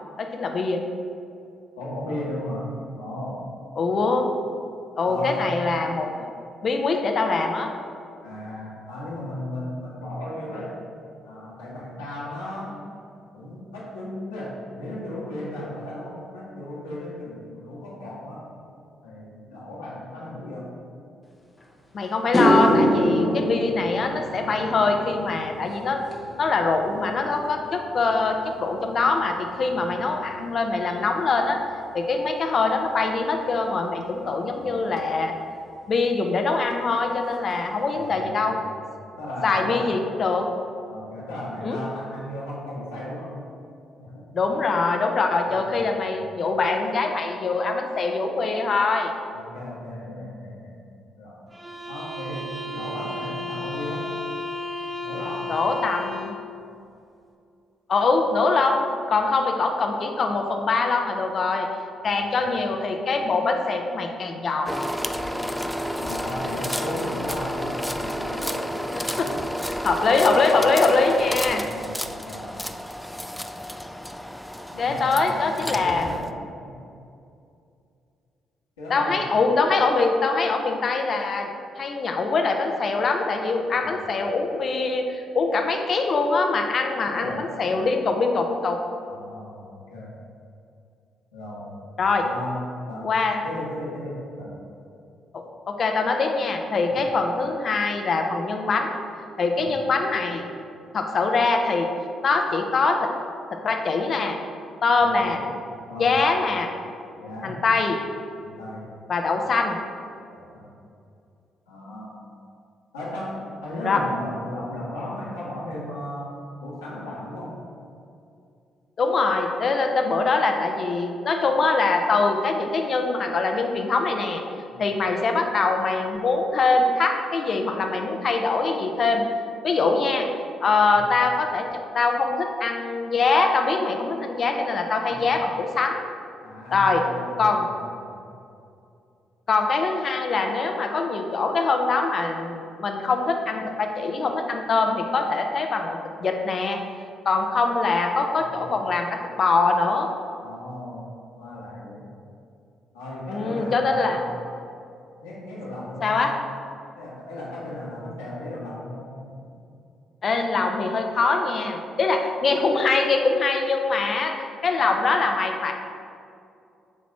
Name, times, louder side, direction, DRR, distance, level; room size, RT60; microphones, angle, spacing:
voice 1, 0.2-0.8 3.8-4.3 5.0-6.1 6.6-7.7 21.9-26.0 26.4-31.6 31.9-35.3 35.9-38.6 39.4-40.5 41.6-41.8 44.3-49.1 55.5-56.3 57.9-61.7 62.0-64.7 68.9-69.3 69.8-71.6 74.8-76.1 78.9-81.5 81.8-88.8 92.0-92.2 93.0-93.4 95.3-99.0 99.4-100.5 100.9-101.9 102.2-103.1 103.6-104.4 104.8-105.4 106.0-106.7 107.4-108.0 109.1-109.8 113.8-114.0 119.0-124.4 124.8-129.2 129.6-130.3 130.6-136.0 136.7-137.0 137.4-137.7 139.5-146.8 147.2-149.1 149.4-150.1 153.3-154.2 156.0-156.3 160.2-165.7, left 3 dB, 50° left, 3 dB, 0.7 m, -23 dB
voice 2, 1.8-2.7 3.0-3.4 5.0-5.6 8.2-10.7 11.2-12.8 13.3-18.4 19.0-20.7 29.7-29.9 34.2-34.8 37.9-38.6 39.2-39.9 40.9-43.3 44.0-44.3 45.4-45.9 49.3-51.4 51.9-54.1 55.0-55.5 62.0-62.5 65.1-65.5 66.0-68.6 69.0-69.4 71.4-72.6 74.7-76.8 78.8-79.2 83.6-84.1 87.0-87.4 89.1-90.1 91.3-91.7 92.2-94.6 96.9-97.0 99.5-99.8 105.0-105.4 105.9-106.1 107.2-107.6 108.4-108.8 110.3-110.7 111.7-112.2 112.9-116.3 116.6-117.6 124.7-124.8 130.9-131.0 135.1-135.4 136.4-138.2 148.5-148.7 150.4-151.1 151.3-152.0 152.9-154.3 155.2-156.2 157.0-159.3, left 1 dB, 80° left, -8 dB, 1.5 m, -35 dB
sound 1, 21.6-21.7 22.1-30.6 30.9-31.4 35.0-35.1 36.7-36.8 37.1-37.2 37.5-38.0, equal, 20° left, 0.9 m, -27 dB
sound 2, 51.5-56.5, left 2 dB, 15° right, 0.8 m, -33 dB
sound 3, 64.6-76.3, equal, 5° left, 0.4 m, -31 dB
7.4 x 3.1 x 5.9 m, 2.5 s
figure-of-eight pair, 40°, 0 cm